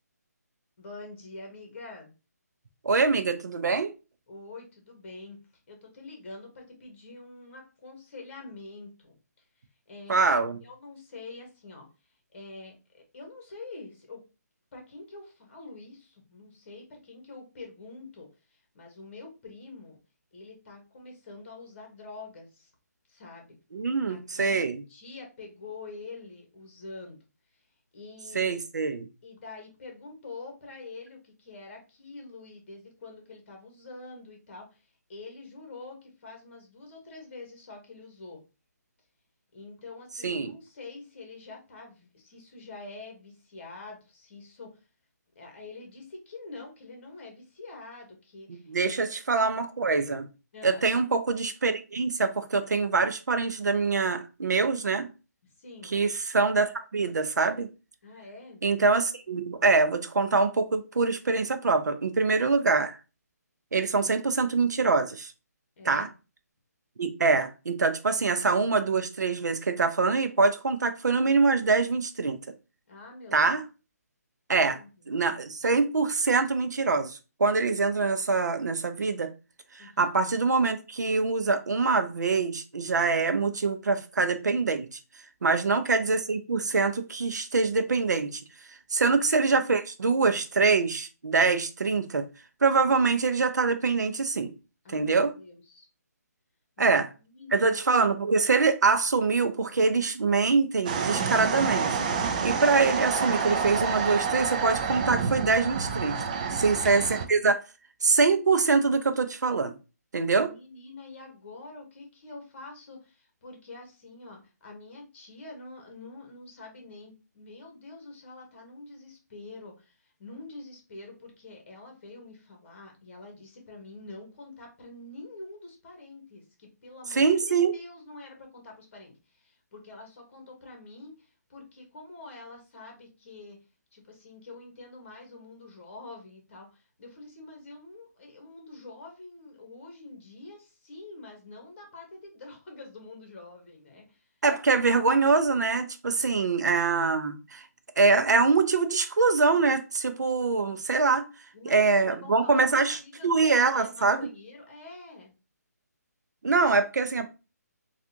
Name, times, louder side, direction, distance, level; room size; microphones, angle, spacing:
voice 1, 0.8-2.1 4.3-5.4 5.7-9.4 9.9-10.3 10.6-11.9 12.3-14.2 14.7-20.0 20.3-22.7 23.1-23.5 24.1-27.2 27.5-27.6 27.9-28.6 29.2-38.4 39.5-44.8 45.3-49.0 50.5-50.9 55.4-56.0 58.0-58.6 65.8-66.1 72.9-73.4 74.5-75.2 79.8-80.1 85.4-86.0 89.1-89.2 94.8-95.9 96.8-97.8 106.6-107.4 110.4-133.6 133.9-144.3 146.6-146.9 151.5-152.7 153.0-155.3, left 3 dB, 45° left, 1.3 m, -46 dB
voice 2, 2.8-3.9 10.1-10.6 23.7-24.8 28.3-29.1 40.2-40.5 48.5-50.3 50.6-55.1 55.9-57.7 58.6-63.0 63.7-65.3 65.8-66.1 67.0-72.4 73.3-73.6 74.5-74.8 75.1-79.3 79.7-85.0 85.4-88.4 88.9-92.3 92.6-94.5 94.9-95.3 96.8-97.1 97.5-102.0 102.4-106.2 106.5-107.6 108.0-109.7 110.1-110.5 127.1-127.7 144.4-147.6 148.0-151.3 151.7-154.3 156.4-157.3, right 4 dB, 80° right, 0.6 m, -24 dB
sound 1, 100.9-107.3, right 5 dB, 25° right, 0.3 m, -28 dB
3.4 x 2.4 x 2.7 m
hypercardioid pair, 160°, 9 cm